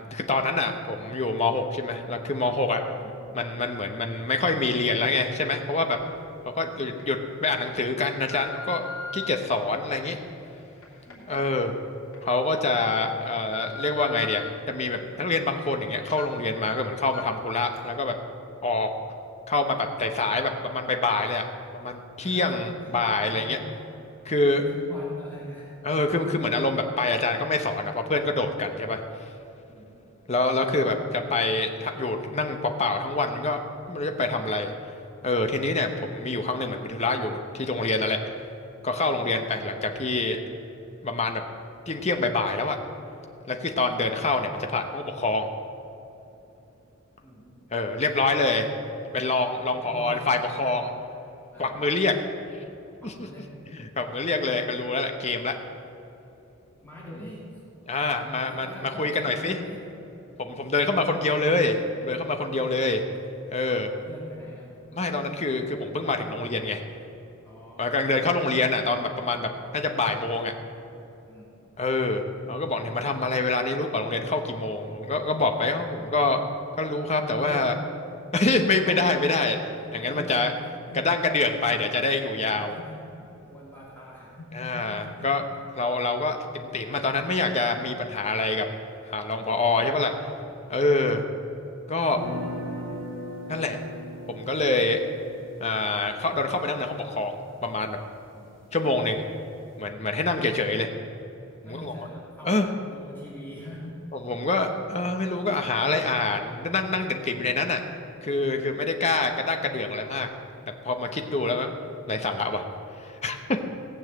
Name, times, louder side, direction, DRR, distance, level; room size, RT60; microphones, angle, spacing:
voice 1, 0.0-2.8 3.3-6.0 6.6-8.8 9.1-10.2 11.3-11.7 12.2-18.1 18.6-18.9 19.5-21.5 21.7-22.7 22.9-23.6 24.2-24.6 25.8-29.0 30.3-34.7 35.2-38.3 38.8-40.4 41.0-41.4 41.9-42.8 43.5-45.5 47.7-48.7 49.1-50.9 51.6-52.2 53.0-53.3 53.7-55.6 57.9-59.6 60.4-63.0 63.5-63.9 64.9-66.8 67.8-70.5 71.8-76.5 76.8-77.7 78.3-79.6 79.9-80.5 80.9-82.7 84.5-85.4 85.8-88.7 89.0-90.1 90.7-91.2 91.9-92.2 93.5-93.8 94.3-95.0 95.6-98.0 98.7-99.2 99.8-100.9 101.6-101.9 102.4-102.7 104.1-107.8 108.2-110.3 110.6-111.7 112.1-112.6 113.0-113.4, left 3 dB, 30° left, 5 dB, 1.0 m, -26 dB
voice 2, 2.9-3.3 11.0-11.4 22.2-24.0 24.4-25.8 29.7-30.0 47.2-47.5 49.7-50.9 51.5-51.8 53.0-53.5 56.8-57.6 58.1-60.0 61.1-61.6 63.7-64.7 67.4-68.1 71.3-71.6 77.4-77.9 78.5-79.1 79.8-81.3 81.7-81.9 82.4-85.4 98.3-98.6 101.6-104.1, equal, 10° left, -5 dB, 2.7 m, -43 dB
sound 1, 6.0-6.1 6.7-7.0 7.7-9.3 9.9-12.2 12.7-12.8 13.2-14.5 14.9-15.8 16.1-16.3 16.7-16.8 17.1-17.4 17.8-17.9, left 6 dB, 70° left, 3.3 m, -40 dB
sound 2, 92.1-98.1, left 1 dB, 60° right, 3.3 m, -39 dB
18.0 x 7.4 x 7.6 m, 2.9 s
head